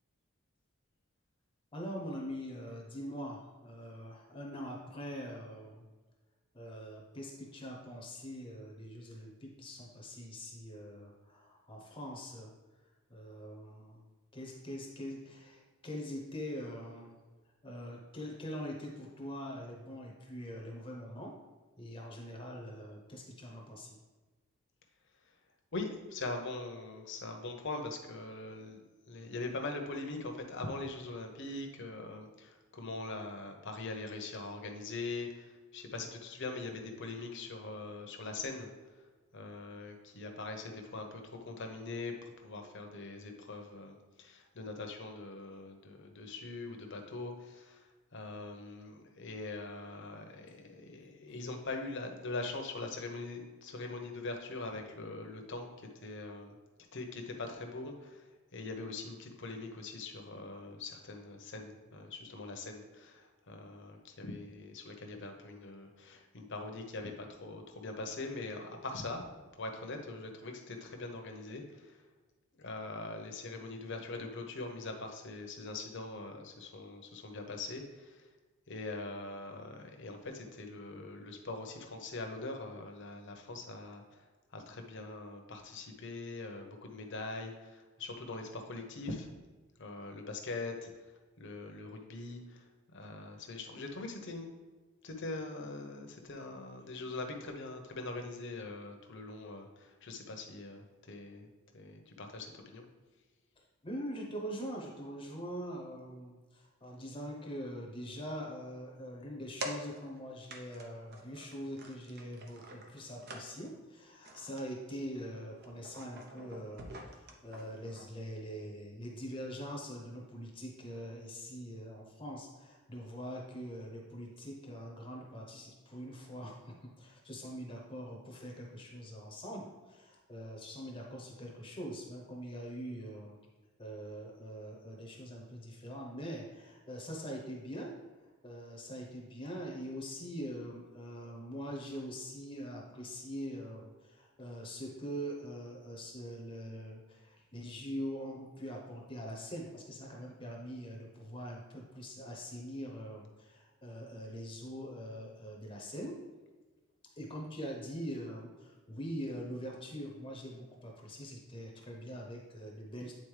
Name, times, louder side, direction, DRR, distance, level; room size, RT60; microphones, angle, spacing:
voice 1, 1.7-5.8 6.5-12.5 13.1-14.0 14.3-17.1 17.6-21.3 21.8-23.9 103.8-133.4 133.8-137.9 138.4-156.2 157.2-163.1, equal, 25° left, 0 dB, 0.8 m, -43 dB
voice 2, 25.7-38.7 39.3-56.5 56.9-58.3 58.5-69.3 69.5-72.0 72.6-78.2 78.7-84.2 84.5-89.3 89.8-90.9 91.4-92.6 92.9-94.5 95.0-101.5 101.7-102.8, left 3 dB, 60° left, 4 dB, 0.9 m, -42 dB
sound 1, 109.6-110.2 110.5-110.9 111.1-113.8 114.2-114.6 114.9-115.2 115.5-118.0, right 1 dB, 50° right, 0.8 m, -46 dB
8.7 x 4.1 x 3.3 m, 1.3 s
head